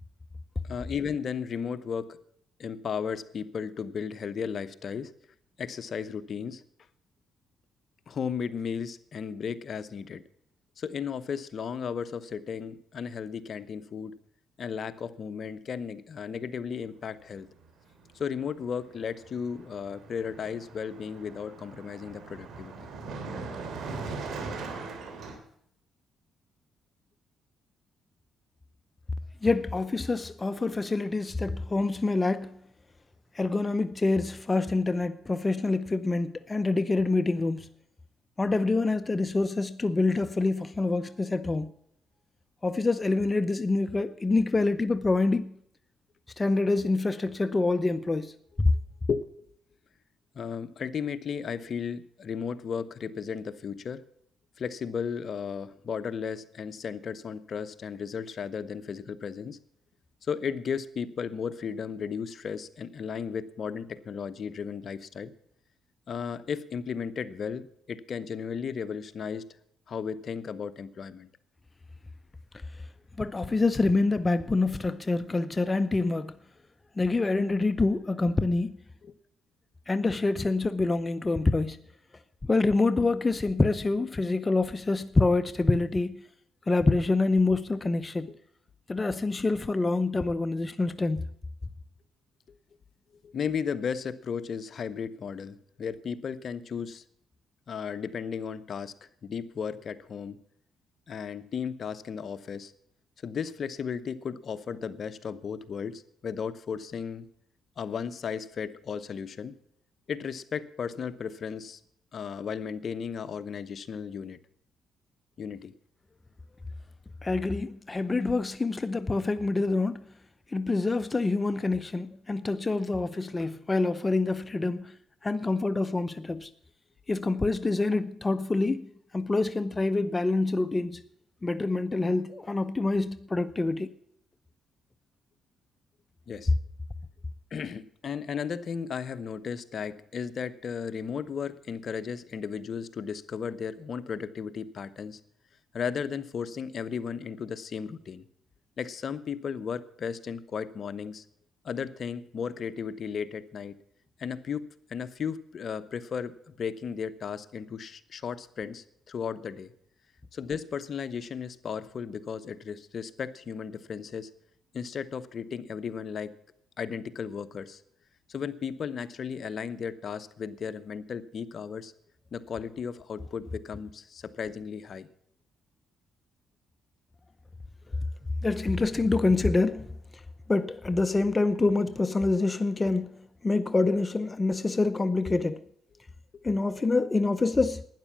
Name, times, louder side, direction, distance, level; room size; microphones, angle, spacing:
voice 1, 0.6-2.2 2.6-5.1 5.6-6.6 8.1-10.2 10.8-14.2 14.6-17.5 18.1-22.9 49.1-49.3 50.3-54.0 54.6-59.6 60.2-65.3 66.1-69.5 69.9-71.3 79.0-79.1 93.2-97.0 97.7-100.4 101.1-102.7 103.2-107.3 107.8-109.5 110.1-111.8 112.1-114.4 115.4-115.7 136.3-136.5 137.5-145.2 145.7-148.2 148.8-151.2 151.6-153.7 154.2-159.7 160.3-164.3 164.7-166.3 166.8-167.8 168.3-171.9 172.3-175.1, left 6 dB, 50° left, 0.9 m, -35 dB
Car passing by, 17.9-18.1 18.4-25.4, right 3 dB, 75° right, 3.1 m, -40 dB
voice 2, 29.4-32.6 33.3-37.7 38.4-41.7 42.6-45.6 46.4-48.3 48.6-48.7 73.2-76.4 77.0-78.8 79.9-81.8 82.5-86.2 86.7-88.3 88.9-91.3 117.2-120.0 120.5-125.0 125.2-126.5 127.1-131.0 131.4-133.9 178.4-180.2 180.5-183.2 183.4-185.6 186.4-187.8, left 3 dB, 20° left, 0.6 m, -26 dB
12.0 x 10.0 x 7.1 m
cardioid pair, 90°, 0 cm